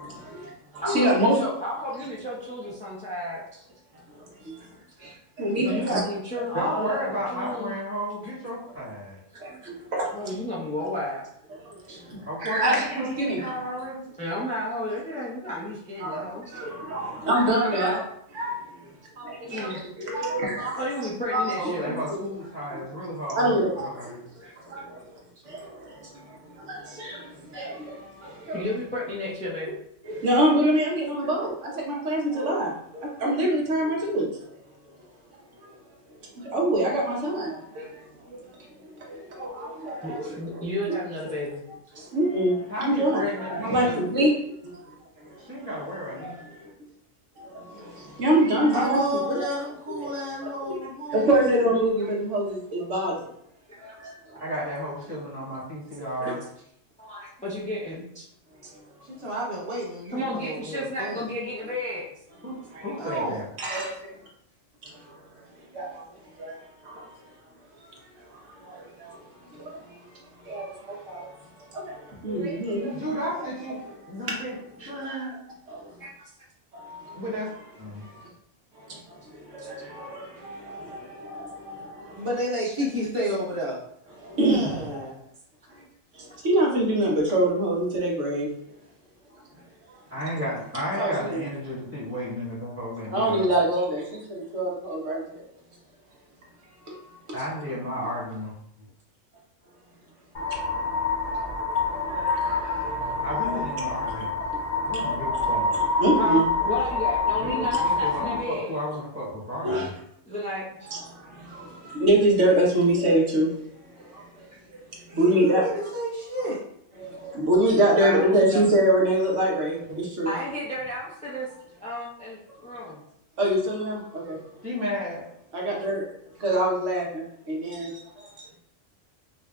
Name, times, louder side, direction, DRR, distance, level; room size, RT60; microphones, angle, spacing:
voice 1, 0.0-1.4 4.1-4.7 5.0-6.0 9.4-10.2 11.6-13.5 16.0-18.0 18.3-18.8 19.2-20.8 21.3-22.2 22.7-22.8 23.3-25.1 25.4-28.6 30.0-34.4 35.6-35.7 36.3-40.6 41.9-45.6 46.2-46.7 47.4-49.0 49.3-49.5 50.0-50.1 50.7-50.8 51.1-53.3 54.0-54.4 58.7-58.8 62.7-63.2 63.6-63.9 64.8-65.3 65.6-67.3 67.8-67.9 68.2-71.3 71.6-73.0 73.8-74.4 75.7-76.0 76.7-77.2 78.0-78.3 78.8-82.3 84.2-84.7 86.1-88.5 91.0-91.4 93.1-95.4 96.8-97.0 101.3-101.5 101.9-103.6 104.1-104.2 104.9-105.1 105.3-106.4 107.9-108.1 109.6-109.9 110.8-113.5 114.0-115.6 117.0-120.3 123.4-124.4 125.5-128.5, right 1 dB, 70° right, -2 dB, 1.3 m, -26 dB
voice 2, 0.8-3.7 5.6-7.8 9.3-9.7 10.1-11.3 11.9-12.1 14.2-16.6 17.6-18.0 19.4-19.8 20.8-22.0 24.4-24.5 26.0-26.1 28.5-29.8 40.0-41.6 41.9-42.1 53.8-54.0 56.2-56.3 57.0-58.2 60.1-62.1 74.8-75.3 76.0-76.1 79.6-79.7 82.6-82.7 84.9-85.1 85.7-85.9 106.2-108.7 110.3-111.0 118.0-118.7 120.2-121.5 121.8-123.0, equal, 10° left, -6 dB, 0.3 m, -33 dB
voice 3, 6.5-9.2 12.3-14.0 21.6-24.2 42.7-44.1 45.4-46.3 54.4-56.4 62.4-62.5 62.8-63.5 72.9-73.8 74.0-74.5 74.8-75.4 77.1-77.5 77.8-78.0 90.1-93.4 97.3-98.5 103.2-104.3 104.8-105.7 107.4-109.9 119.9-120.0 124.6-125.2, equal, 10° right, -8 dB, 1.4 m, -33 dB
voice 4, 48.7-51.3 56.2-56.4 59.0-61.3 63.0-63.4 82.2-83.8 84.3-85.2 115.1-116.6, equal, 25° right, -5 dB, 0.9 m, -31 dB
sound 1, 100.4-108.4, left 3 dB, 80° left, 1.2 m, -26 dB
5.5 x 2.4 x 2.2 m, 0.71 s
omnidirectional pair, 1.3 m